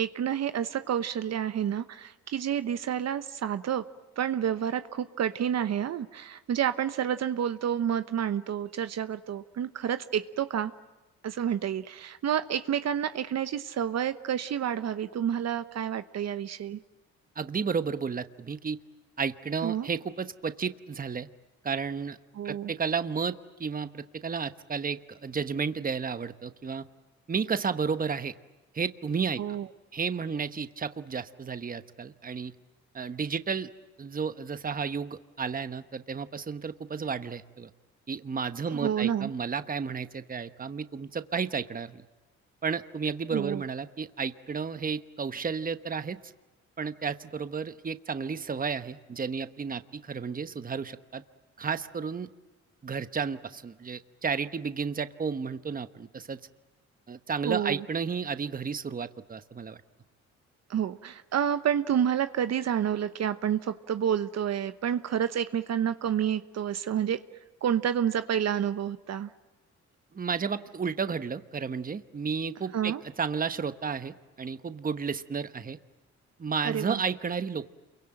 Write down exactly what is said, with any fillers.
ऐकणं हे असं कौशल्य आहे ना, की जे दिसायला साधं, पण व्यवहारात खूप कठीण आहे हां. म्हणजे आपण सर्वजण बोलतो, मत मांडतो, चर्चा करतो, पण खरंच ऐकतो का? असं म्हणता येईल. मग एकमेकांना ऐकण्याची सवय कशी वाढवावी? तुम्हाला काय वाटतं याविषयी? अगदी बरोबर बोललात तुम्ही, की ऐकणं हं. हे खूपच क्वचित झालंय. कारण हो. प्रत्येकाला मत किंवा प्रत्येकाला आजकाल एक जजमेंट द्यायला आवडतं किंवा "मी कसा बरोबर आहे, हे तुम्ही ऐका." हो. हे म्हणण्याची इच्छा खूप जास्त झाली आहे आजकाल आणि अ, डिजिटल जो जसा हा युग आलाय ना, तर तेव्हापासून तर खूपच वाढलंय सगळं, की माझं मत हो ना. ऐका, मला काय म्हणायचंय ते ऐका, मी तुमचं काहीच ऐकणार नाही. पण तुम्ही अगदी बरोबर हो. म्हणालात, की ऐकणं हे एक कौशल्य तर आहेच, पण त्याचबरोबर ही एक चांगली सवय आहे, ज्याने आपली नाती खरं म्हणजे सुधारू शकतात. खास करून घरच्यांपासून. म्हणजे चॅरिटी बिगिन्स ॲट होम म्हणतो ना आपण, तसंच अ, चांगलं हो. ऐकणंही आधी घरी सुरुवात होतं, असं मला वाटतं. हो. अ, पण तुम्हाला कधी जाणवलं, की आपण फक्त बोलतोय, पण खरंच एकमेकांना कमी ऐकतो असं म्हणजे कोणता तुमचा पहिला अनुभव होता? माझ्या बाबतीत उलटं घडलं खरं म्हणजे. मी खूप हां. एक चांगला श्रोता आहे आणि खूप गुड लिस्टनर आहे. अरे माझं वाह! ऐकणारी लोकं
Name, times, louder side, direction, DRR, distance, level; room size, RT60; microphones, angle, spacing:
voice 1, 0.0-3.8 4.2-10.7 11.2-16.8 19.6-19.9 22.4-22.7 29.4-29.7 38.7-39.3 43.3-43.6 57.4-57.8 60.7-67.2 67.6-69.3 72.7-73.0 76.6-77.0, right 9 dB, 60° right, 11 dB, 1.0 m, -29 dB
voice 2, 17.3-18.8 19.2-21.3 21.6-22.2 22.4-26.9 27.3-28.3 28.7-29.6 29.9-32.5 32.9-33.7 34.0-37.7 38.1-42.0 42.6-46.2 46.8-51.2 51.6-52.3 52.8-56.4 57.1-59.8 70.1-75.8 76.4-77.7, right 5 dB, 30° right, 11 dB, 1.1 m, -32 dB
28.5 x 23.5 x 9.0 m, 1.1 s
cardioid pair, 90°, 30 cm